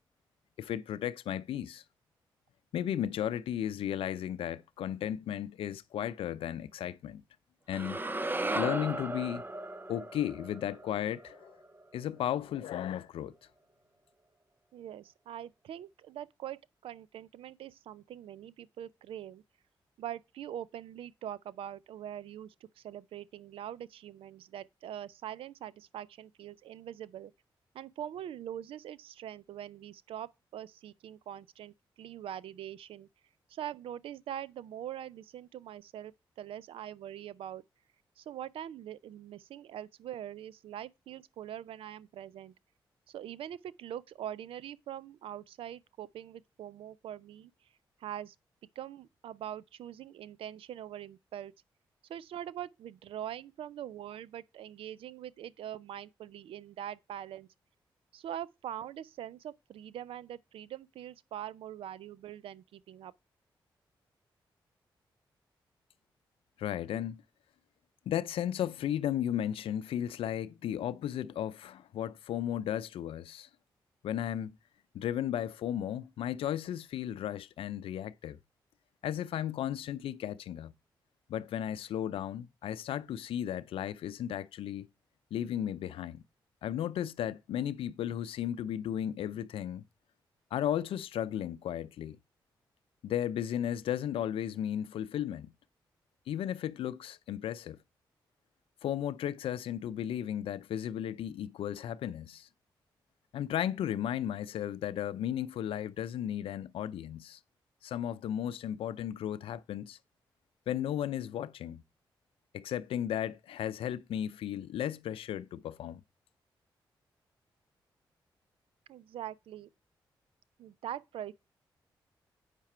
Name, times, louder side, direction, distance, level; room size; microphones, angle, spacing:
voice 1, 0.6-1.8 2.7-7.2 7.7-8.0 8.5-9.4 9.9-11.6 11.9-13.3 66.6-67.2 68.1-73.5 74.0-74.6 74.9-78.4 79.0-80.7 81.3-84.9 85.3-86.2 86.6-89.8 90.5-92.2 93.0-95.5 96.3-97.8 98.8-102.5 103.3-107.4 107.8-110.0 110.7-111.8 112.5-116.0, left 10 dB, 85° left, 0.5 m, -35 dB
sound 1, 7.7-11.9, right 2 dB, 20° right, 0.6 m, -36 dB
voice 2, 14.7-19.4 20.0-27.3 27.7-33.1 33.5-37.6 38.2-42.5 43.1-47.5 48.0-48.4 48.8-51.5 52.1-57.5 58.1-63.1 118.9-119.7 120.6-121.3, right 11 dB, 80° right, 0.4 m, -43 dB
8.3 x 5.8 x 4.3 m
supercardioid pair, 50°, 9 cm